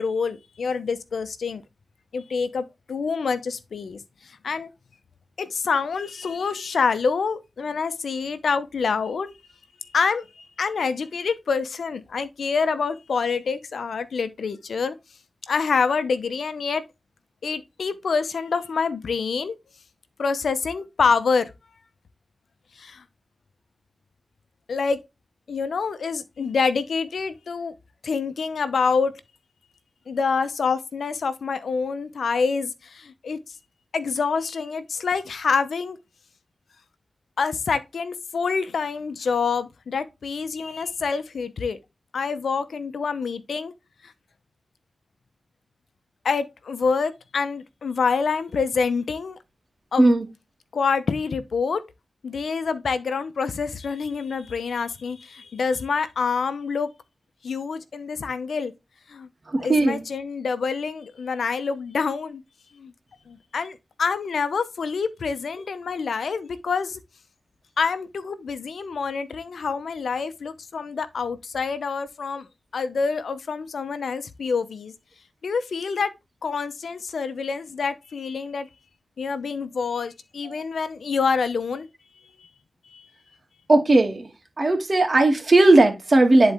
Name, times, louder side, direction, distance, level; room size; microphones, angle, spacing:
voice 1, 0.0-1.6 2.1-4.7 5.4-9.3 9.9-15.0 15.5-16.8 17.4-19.6 20.2-21.5 22.8-23.0 24.7-25.0 25.5-27.7 28.0-29.2 30.1-33.4 33.9-36.0 37.4-41.8 42.1-43.7 44.0-44.1 46.2-49.4 49.9-50.1 50.7-51.8 52.2-56.9 57.4-58.7 59.1-59.3 59.6-62.4 62.7-62.9 63.3-67.0 67.8-72.5 72.7-74.9 75.4-76.1 76.4-78.7 79.2-81.9 82.9-83.1, left 5 dB, 85° left, 0.8 m, -26 dB
voice 2, 59.5-60.0 80.4-80.5 83.7-84.3 84.6-86.5, right 2 dB, 50° right, 2.4 m, -17 dB
10.5 x 4.2 x 3.5 m
cardioid pair, 40°, 0 cm